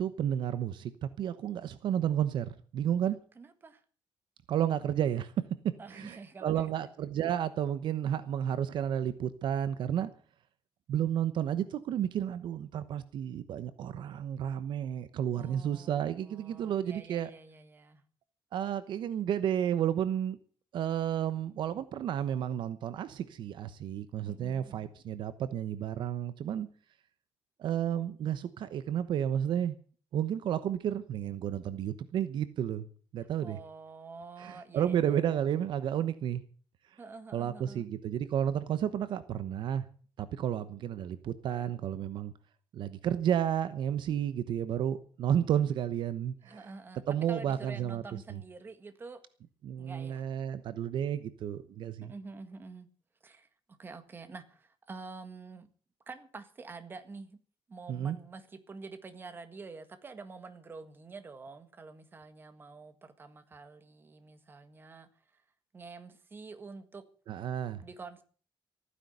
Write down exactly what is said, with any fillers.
tuh pendengar musik, tapi aku nggak suka nonton konser. Bingung kan? Kenapa? Kalau nggak kerja ya. Oke, kalau Kalau nggak nggak kerja. kerja atau mungkin ha mengharuskan ada liputan, karena belum nonton aja tuh aku udah mikirin, "Aduh entar pasti banyak orang, rame, keluarnya susah," kayak gitu-gitu Oh, loh. ya Jadi ya kayak, ya ya ya. eee, kayaknya enggak deh, walaupun, mmm, walaupun pernah memang nonton, asik sih, asik, maksudnya Mhm. vibes-nya dapet, nyanyi bareng, cuman, mmm, nggak suka ya, kenapa ya, maksudnya mungkin kalau aku mikir, "Mendingan gua nonton di YouTube deh," gitu loh, nggak tahu deh. Oh, ya Orang ya ya beda-beda ya. kali, emang agak unik nih. Heeh Kalau heeh aku sih heeh. gitu. Jadi kalau nonton konser pernah, Kak? Pernah, tapi kalau mungkin ada liputan, kalau memang lagi kerja, nge-M-C gitu ya, baru nonton sekalian, Heeh heeh. Tapi ketemu kalau bahkan disuruh yang sama nonton artisnya. sendiri gitu, enggak Mmm, ya? eee, entar dulu deh gitu, enggak sih. Mhm mhm mhm. Oke oke. Nah, mmm, kan pasti ada nih Mhm. momen meskipun jadi penyiar radio ya, tapi ada momen groginya dong kalau misalnya mau pertama kali misalnya nge-M-C untuk Heeh. di kons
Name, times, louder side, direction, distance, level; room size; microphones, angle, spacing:
voice 1, 0.0-3.2 4.5-5.3 5.9-10.1 10.9-17.3 18.5-20.4 20.7-26.7 27.6-29.8 30.1-32.9 33.1-33.6 34.4-36.4 37.3-39.8 40.2-42.3 42.7-46.6 47.1-48.0 48.3-48.4 49.6-52.1 57.9-58.2 67.3-67.8, right 10 dB, 70° right, 1.0 m, -32 dB
voice 2, 3.4-3.8 5.8-6.9 15.3-18.0 24.2-24.9 33.4-35.4 37.0-37.9 46.4-49.2 49.8-50.3 52.0-52.9 53.2-55.7 56.1-57.4 57.7-65.4 65.7-67.0 67.8-68.2, right 4 dB, 25° right, 1.7 m, -47 dB
14.5 x 9.9 x 8.0 m
cardioid pair, 170°, 8 cm